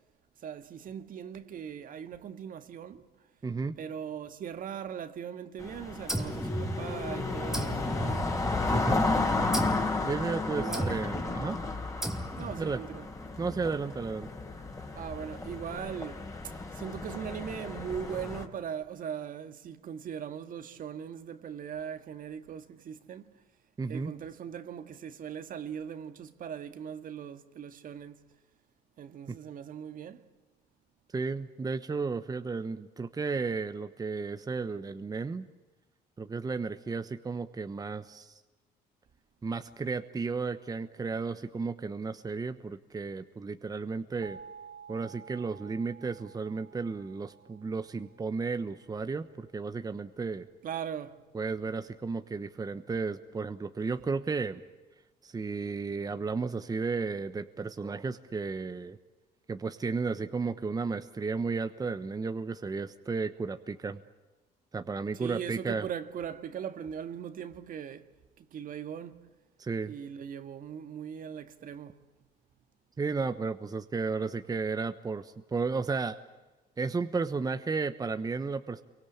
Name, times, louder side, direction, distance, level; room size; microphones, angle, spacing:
voice 1, 0.4-3.1 3.8-8.3 10.5-10.9 12.4-13.1 14.9-23.4 23.9-28.3 29.0-30.3 50.6-51.2 65.1-68.1 68.4-69.2 69.9-72.0, right 8 dB, 55° right, 1.8 m, -40 dB
voice 2, 3.4-3.8 8.7-9.0 10.1-11.6 12.6-12.8 13.4-14.3 23.8-24.1 29.3-29.4 31.1-35.5 36.2-38.4 39.4-44.4 44.9-50.5 51.3-54.6 55.2-59.0 59.5-64.0 64.7-65.9 69.6-69.9 73.0-76.2 76.8-78.8, right 4 dB, 20° right, 1.1 m, -33 dB
sound 1, 5.6-18.5, left 3 dB, 20° left, 4.0 m, -33 dB
sound 2, 6.1-7.1 7.5-8.8 9.5-10.0 10.7-11.3 12.0-12.6, right 1 dB, 5° right, 2.3 m, -35 dB
sound 3, 44.2-49.0, right 6 dB, 70° right, 2.0 m, -52 dB
28.0 x 24.0 x 8.7 m
cardioid pair, 110°, 17 cm